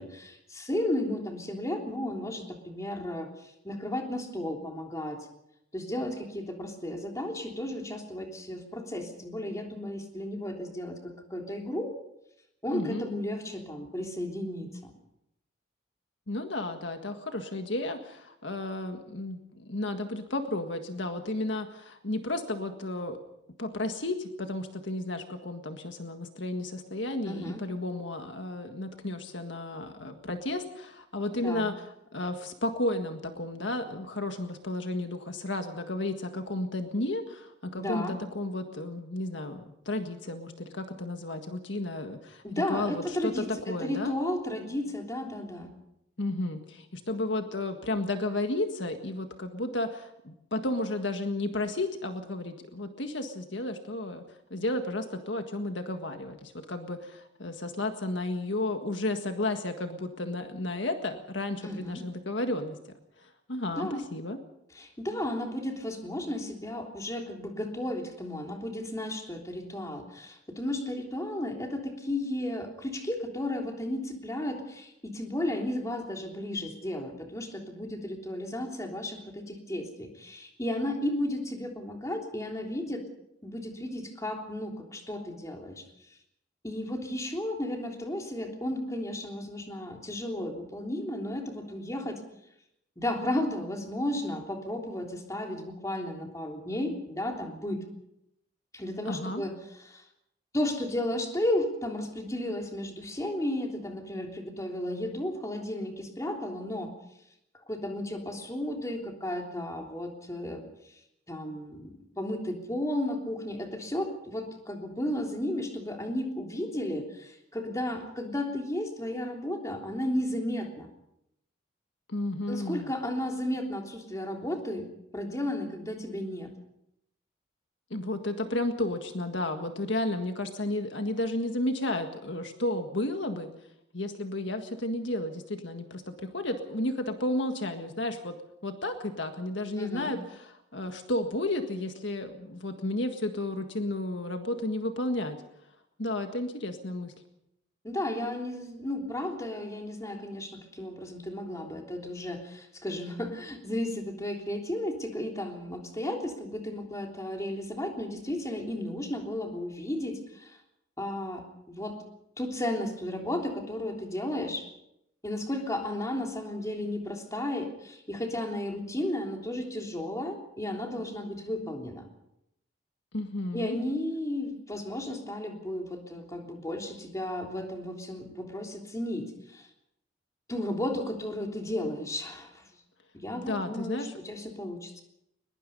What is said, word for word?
Сын, ему там семь лет, ну, он может, например, э, накрывать на стол, помогать, то есть делать какие-то простые задачи и тоже участвовать в процессе. Тем более, я думаю, если для него это сделать как какую-то игру, он к Мгм. этому легче там присоединится. Ну да, да, это хорошая идея. Э, м, Надо будет попробовать. Да, вот именно не просто вот э, попросить, потому что ты не знаешь, в каком там сейчас она настроении, состоянии, и Мгм. по-любому э, наткнешься на э, протест, а вот Да. именно э, в спокойном таком, да, хорошем расположении духа сразу договориться о каком-то дне, о каком-то Да. таком вот, э, не знаю, традиция, может, или как это назвать, рутина, э, Да, ритуал, вот это что-то традиция, это такое, да? ритуал, традиция, да-да-да. Мгм. И чтобы вот, э, прям договориться, и вот как будто потом уже даже не просить, а вот говорить: "Вот ты сейчас сделай, что сделай, пожалуйста, то, о чем мы договаривались". Вот как бы, э, сослаться на ее уже согласие как будто на на это раньше при наших Мгм. договоренностях. Ага, Да. спасибо. Да, она будет, возможно, себя уже как бы готовить к тому, она будет знать, что это ритуал. Потому что ритуалы — это такие крючки, которые вот они цепляют, и тем более они вас даже ближе сделают, потому что это будет ритуализация ваших вот этих действий. И она и будет тебе помогать, и она видит, будет видеть, как, ну, как что ты делаешь. И вот еще, наверное, второй совет, он, конечно, возможно, тяжело выполнимый, но это вот уехать, да, правда, возможно, попробовать оставить буквально на пару дней, да, там быт, для того, Ага. чтобы то, что делаешь ты, там распределилось между всеми. Ты там, например, приготовила еду, в холодильнике спрятала, но какое-то мытье посуды, какая-то вот э, там помытый пол на кухне, это все вот как бы было за ними, чтобы они увидели, когда, когда ты есть, твоя работа, она незаметна. Насколько Мгм. она заметна, отсутствие работы, проделанной, когда тебя нет. Вот это прям точно, да. Вот реально, мне кажется, они они даже не замечают, э, что было бы, если бы я все это не делала. Действительно, они просто приходят, у них это по умолчанию, знаешь, вот вот так и так. Они даже не знают, Мгм. э, что будет, если вот мне всю эту рутинную работу не выполнять. Да, это интересная мысль. Да, я не з ну, правда, я не знаю, конечно, каким образом ты могла бы. Это это уже, скажем, зависит от твоей креативности к и там обстоятельств, как бы ты могла это реализовать, но действительно им нужно было бы увидеть, а, вот ту ценность той работы, которую ты делаешь, и насколько она на самом деле непростая. И хотя она и рутинная, она тоже тяжелая, и она должна быть выполнена. И Мгм. они, возможно, стали бы вот, э, как бы больше тебя в этом во всем вопросе ценить. Ту работу, которую ты делаешь. Я вот Да, ты думаю, знаешь, что у тебя все получится.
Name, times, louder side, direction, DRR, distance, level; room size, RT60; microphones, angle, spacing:
voice 1, 0.0-5.2 5.7-11.9 12.6-14.9 27.2-27.6 31.4-31.6 37.7-38.2 42.4-43.5 43.8-45.7 61.6-62.0 63.6-64.0 64.7-83.0 83.4-85.9 86.6-92.2 93.0-97.8 98.7-100.0 100.5-106.9 107.7-111.0 111.3-120.9 122.5-124.9 125.1-126.5 139.7-140.2 147.8-160.6 161.0-162.0 162.4-164.7 165.2-172.0 173.5-179.7 180.5-182.7 183.1-185.0, left 1 dB, 15° left, 2 dB, 3.3 m, -34 dB
voice 2, 12.7-13.0 16.3-19.4 19.6-23.2 23.6-31.7 32.1-44.1 46.2-54.2 54.5-62.9 63.2-64.4 99.0-99.4 122.1-122.9 127.9-133.5 133.9-138.4 138.6-140.2 140.5-145.4 146.0-147.1 173.1-173.8 183.3-184.1, left 1 dB, 70° left, 6 dB, 1.7 m, -33 dB
22.5 x 21.0 x 5.5 m, 0.79 s
head